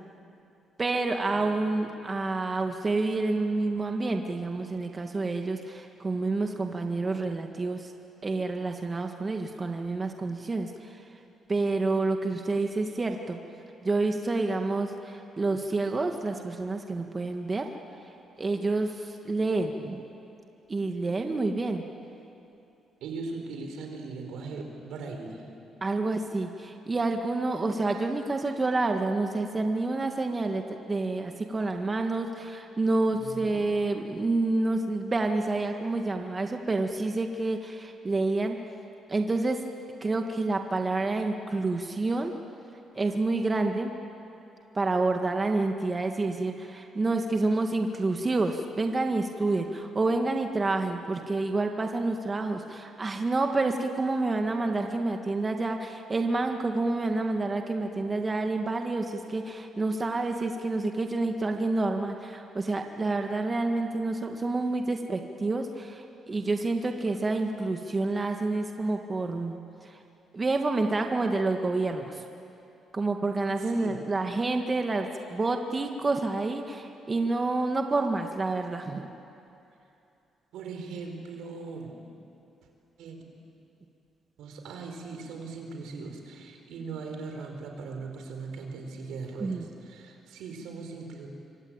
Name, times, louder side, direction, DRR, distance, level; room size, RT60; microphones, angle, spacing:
voice 1, 0.8-7.9 8.2-11.0 11.5-13.4 13.8-17.7 18.4-20.0 20.7-21.8 25.8-38.6 39.1-39.6 40.0-42.3 42.9-43.9 44.7-70.0 70.3-72.2 72.9-79.1 89.4-89.7, right 3 dB, 30° right, 4 dB, 1.8 m, -28 dB
voice 2, 23.0-25.5 33.1-33.6 73.6-74.0 80.5-81.9 83.0-83.3 84.4-91.3, right 4 dB, 85° right, 3 dB, 4.6 m, -39 dB
26.0 x 24.5 x 8.9 m, 2.8 s
cardioid pair, 90°, 0 cm